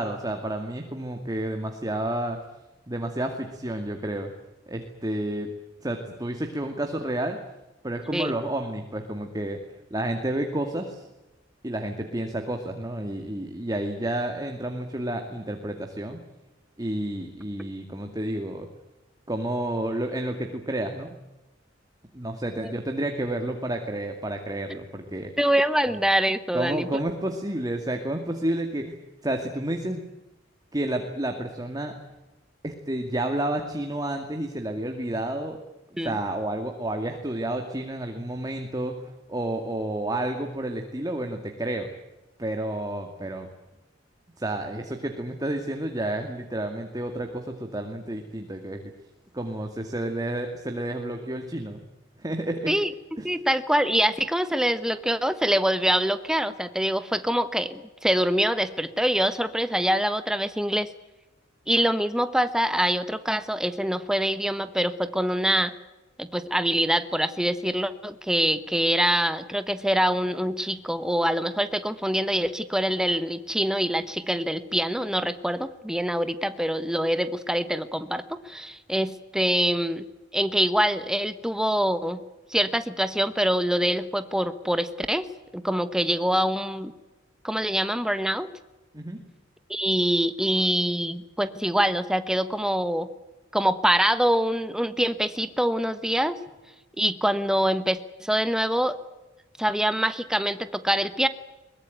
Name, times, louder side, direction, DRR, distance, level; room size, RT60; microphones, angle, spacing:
voice 1, 0.0-2.4 2.9-4.3 4.7-5.5 5.8-7.4 7.8-9.6 9.9-11.1 11.6-16.2 16.8-18.7 19.3-21.2 22.1-25.3 26.5-29.0 29.2-30.0 30.7-32.0 32.6-35.6 36.0-41.9 42.4-43.5 44.4-48.9 49.3-51.8 52.2-52.7 53.2-53.3 88.9-89.2, right 1 dB, 20° right, 4 dB, 2.3 m, -30 dB
voice 2, 25.4-26.9 36.0-36.1 52.7-52.9 53.2-60.9 61.7-65.8 66.2-80.1 80.3-82.2 82.5-85.3 85.5-86.9 87.4-88.5 89.7-93.1 93.5-96.4 97.0-99.0 99.6-101.3, equal, 5° right, 11 dB, 1.2 m, -25 dB
22.5 x 20.5 x 9.2 m, 1.0 s
head